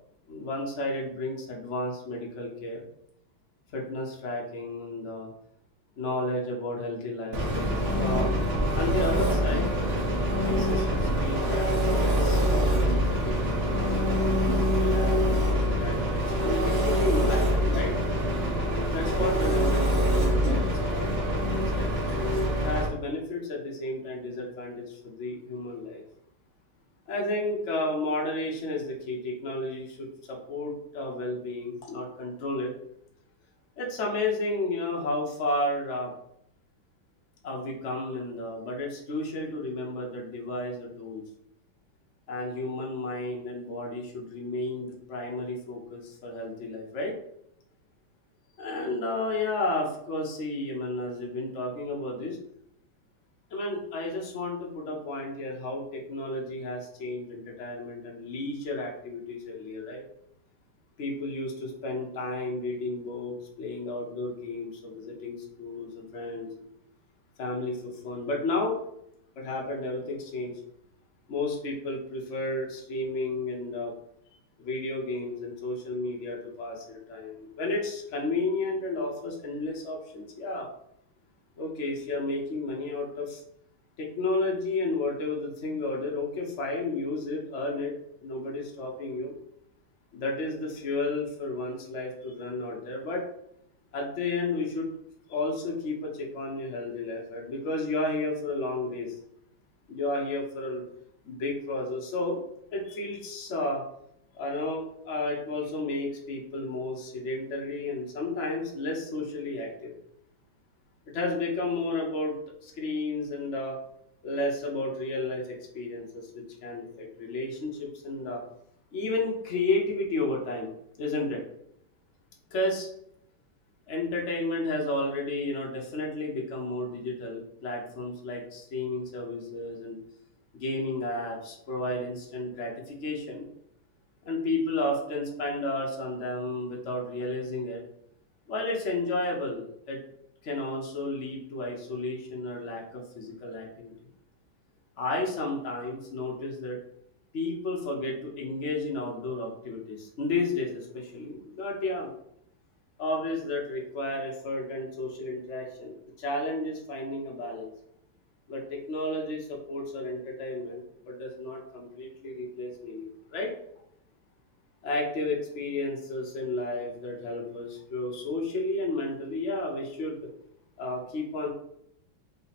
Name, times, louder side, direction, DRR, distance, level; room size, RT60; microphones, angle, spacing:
voice 1, 0.3-2.8 3.7-5.3 6.0-7.7 8.0-8.4 8.7-9.7 10.6-13.0 13.2-14.2 14.7-17.9 18.9-21.9 22.6-26.0 27.1-32.7 33.8-36.1 37.4-41.2 42.3-47.1 48.6-52.4 53.5-60.0 61.0-66.7 67.4-68.8 69.4-70.6 71.3-73.9 74.6-80.7 81.6-83.4 84.0-87.9 88.2-89.3 90.1-93.2 93.9-94.9 95.3-99.2 99.9-100.8 101.2-102.4 102.7-103.8 104.3-109.9 111.1-112.4 112.6-113.8 114.2-118.4 118.9-120.7 121.0-121.4 122.5-122.9 123.9-130.0 130.5-133.4 134.2-137.8 138.5-140.0 140.4-143.9 145.0-146.8 147.3-152.1 153.0-157.7 158.5-163.5 164.8-170.2 170.8-171.5, left 2 dB, 55° left, -1 dB, 0.8 m, -32 dB
Engine, 7.3-22.9, equal, 65° right, 0.6 m, -25 dB
4.0 x 2.8 x 4.1 m, 0.73 s
omnidirectional pair, 2.3 m